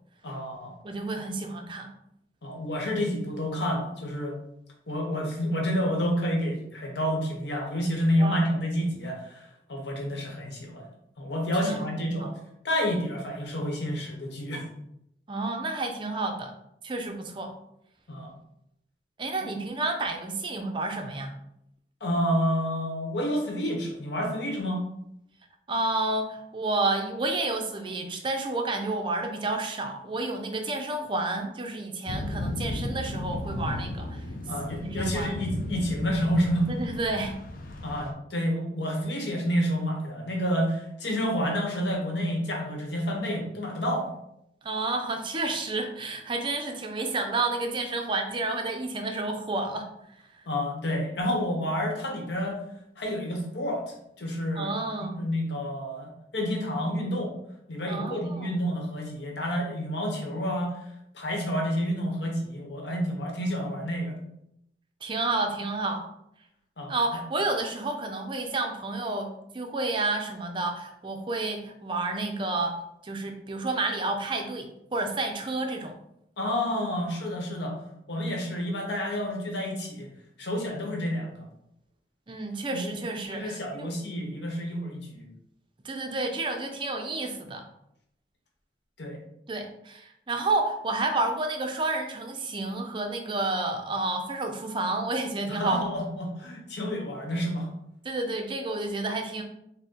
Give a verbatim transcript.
哦我就会很喜欢看。哦，我是这几部都看了，就是我我我真的我都可以给很高的评价，尤其是那个《漫长的季节》，呃，我真的是很喜欢。啊我比较喜欢这种淡一点儿反映社会现实的剧。哦，那还挺好的，确实不错。啊哎，那你平常打游戏你会玩什么呀？呃，我有 Switch，你玩 Switch 吗？嗯，我我也有 Switch，但是我感觉我玩的比较少。我有那个健身环，就是以前可能健身的时候会玩那个啊，尤健身环。尤其是疫疫情的时候是吧？对对对，啊，对，我 Switch 也是那时候买的，那个健身环当时在国内价格直接翻倍，都买不到。啊，确实，还真是挺没想到那个健身环竟然会在疫情的时候火了。啊，对，然后我玩儿它里边儿还有一个 Sport，就是哦那个任天堂运动里边儿有各种运哦，动的合集，打打羽毛球啊、排球啊这些运动合集，我还挺玩，挺喜欢玩那个的挺好挺好。啊。哦，我有的时候可能会像朋友聚会呀、什么的，我会玩儿那个，就是比如说马里奥派对或者赛车这种。哦，是的，是的，我们也是一般大家要是聚在一起，首选都是这两个，嗯，确实确实，一个是小游戏，一个是一会儿一局。对对对，这种就挺有意思的。对，对，然后我还玩过那个双人成行和那个呃分手厨房，我也觉得挺好玩。情侣玩的是吗？对对对，这个我就觉得还挺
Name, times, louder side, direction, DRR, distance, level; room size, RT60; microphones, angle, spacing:
voice 1, 0.2-0.7 2.4-4.4 4.9-10.9 11.2-12.3 12.6-14.6 18.1-18.3 19.4-19.5 22.0-24.8 34.5-36.7 37.8-44.1 50.5-52.6 53.0-53.8 54.2-54.7 55.2-57.3 57.7-60.8 61.1-64.2 66.8-66.9 76.4-77.7 78.1-80.1 80.4-81.5 82.7-82.9 83.3-85.3 89.0-89.2 95.5-97.7, equal, 75° left, 0 dB, 1.0 m, -29 dB
voice 2, 0.8-1.9 8.2-8.4 11.6-12.3 15.3-16.5 16.8-17.5 19.2-21.4 25.7-34.3 34.8-35.3 36.7-37.4 44.6-49.9 50.3-50.5 54.6-55.2 57.9-58.6 65.0-66.1 66.9-76.0 82.3-83.9 85.8-87.6 89.5-95.9 98.0-99.4, right 2 dB, 30° right, 4 dB, 0.4 m, -30 dB
sound 1, 32.1-38.1, left 1 dB, 50° left, 0.4 m, -35 dB
4.2 x 2.1 x 3.7 m, 0.78 s
head